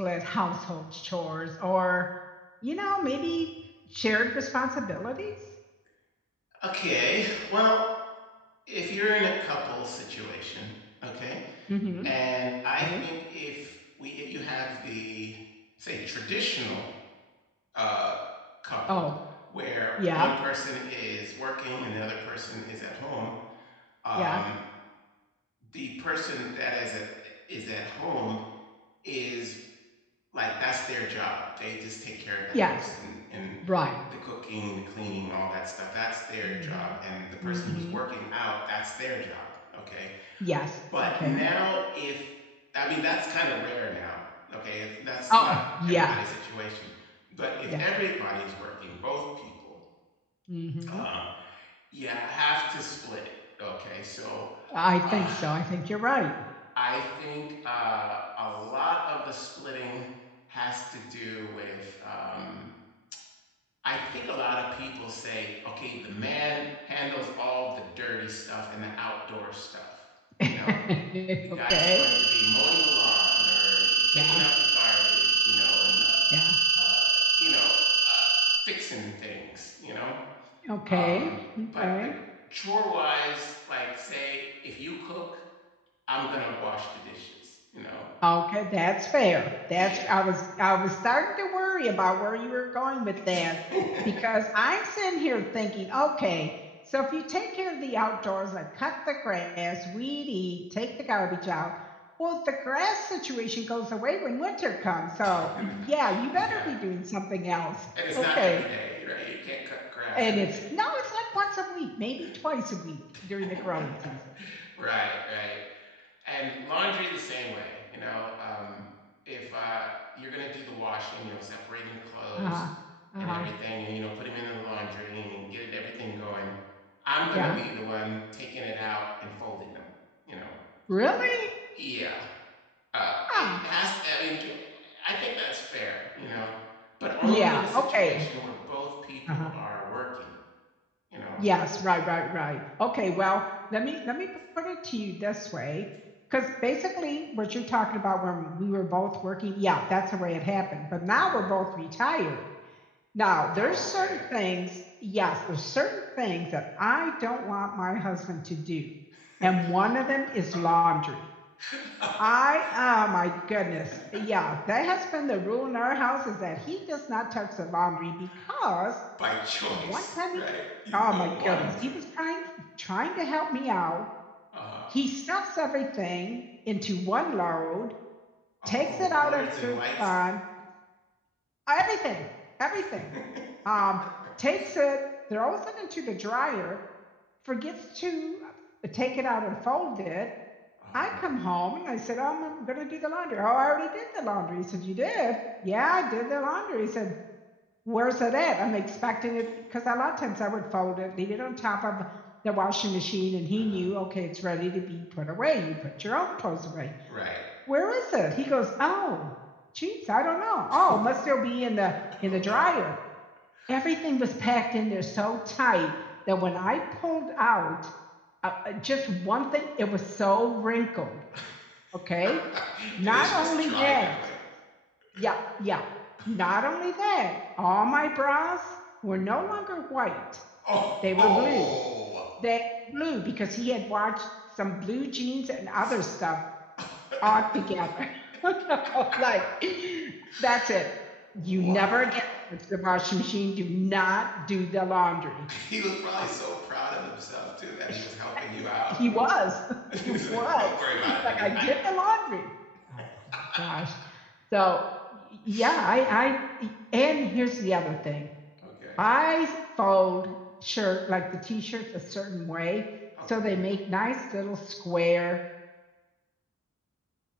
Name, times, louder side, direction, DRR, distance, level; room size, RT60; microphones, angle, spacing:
voice 1, 0.0-2.1 2.6-3.5 3.9-5.3 11.7-12.1 12.8-13.0 18.9-19.1 20.0-20.3 24.2-24.4 32.5-32.8 33.6-34.0 36.4-37.0 37.4-38.0 40.4-40.8 41.2-41.4 45.3-46.2 47.7-47.8 50.5-51.0 54.7-56.3 70.4-72.0 74.1-74.4 76.3-76.6 80.6-81.3 81.6-82.1 88.2-93.6 94.2-96.5 96.9-101.7 102.2-107.9 108.2-108.6 110.2-114.2 122.4-122.7 123.1-123.5 127.3-127.6 130.9-131.5 133.3-133.6 137.2-138.3 139.3-139.6 141.4-143.4 143.7-144.3 144.6-145.8 146.3-152.4 153.1-158.9 159.4-161.3 162.2-169.0 169.9-170.4 170.9-171.7 172.1-172.4 172.8-174.1 174.9-177.9 178.7-180.4 181.7-182.3 182.6-183.1 183.7-184.0 184.4-185.0 185.3-186.8 187.5-188.5 188.9-190.3 190.9-195.4 195.6-197.1 197.9-202.0 202.4-206.9 207.7-209.3 209.7-211.9 212.2-212.9 213.7-215.9 216.3-217.8 218.4-221.2 222.1-222.4 223.0-224.1 225.2-225.9 226.3-228.6 229.0-230.2 231.0-231.6 232.4-234.3 234.6-236.4 237.2-240.1 240.4-240.8 241.3-242.2 242.5-245.5 246.2-246.3 247.9-248.1 249.0-249.6 250.0-250.7 250.9-252.5 252.9-253.0 253.6-253.9 254.5-254.8 255.4-258.3 259.0-260.4 260.6-262.8 263.3-265.4, left 1 dB, 5° left, 3 dB, 0.3 m, -28 dB
voice 2, 6.6-7.8 8.7-10.7 11.0-11.8 12.0-15.4 15.8-16.9 17.7-18.2 18.6-19.1 19.5-23.7 24.0-24.5 25.7-28.4 29.0-29.6 30.3-33.6 34.1-40.5 40.9-42.3 42.7-45.6 45.9-49.7 50.9-53.3 53.6-55.6 56.8-60.1 60.5-62.7 63.8-70.0 70.4-70.8 71.5-76.3 76.7-77.8 78.0-78.4 78.6-80.2 80.9-81.4 81.7-82.1 82.5-85.4 86.1-88.1 89.7-90.0 93.3-94.1 105.2-105.7 106.0-106.7 108.0-110.6 112.2-112.3 113.1-113.3 113.7-114.1 114.3-118.9 119.3-122.6 123.1-126.5 127.0-129.8 130.3-130.6 131.8-132.3 132.9-136.5 137.0-140.4 141.1-141.4 151.1-151.4 153.5-154.2 159.1-159.5 161.6-162.2 162.6-162.7 168.3-168.5 169.2-172.0 174.5-174.9 178.6-180.0 183.1-183.2 184.6-184.7 190.8-191.3 203.6-203.8 207.1-207.4 210.7-210.8 212.3-212.6 213.6-213.9 221.3-224.4 225.1-225.3 226.2-226.4 230.6-232.3 235.8-236.0 236.8-237.2 237.8-237.9 239.1-239.2 240.3-240.8 241.4-242.4 245.5-249.2 249.9-251.9 253.3-253.7 255.5-255.8 258.6-259.0 263.2-263.3, left 1 dB, 75° left, -2 dB, 1.8 m, -33 dB
sound 1, 71.7-78.5, right 4 dB, 45° right, 0.6 m, -23 dB
7.9 x 5.6 x 3.4 m, 1.2 s
head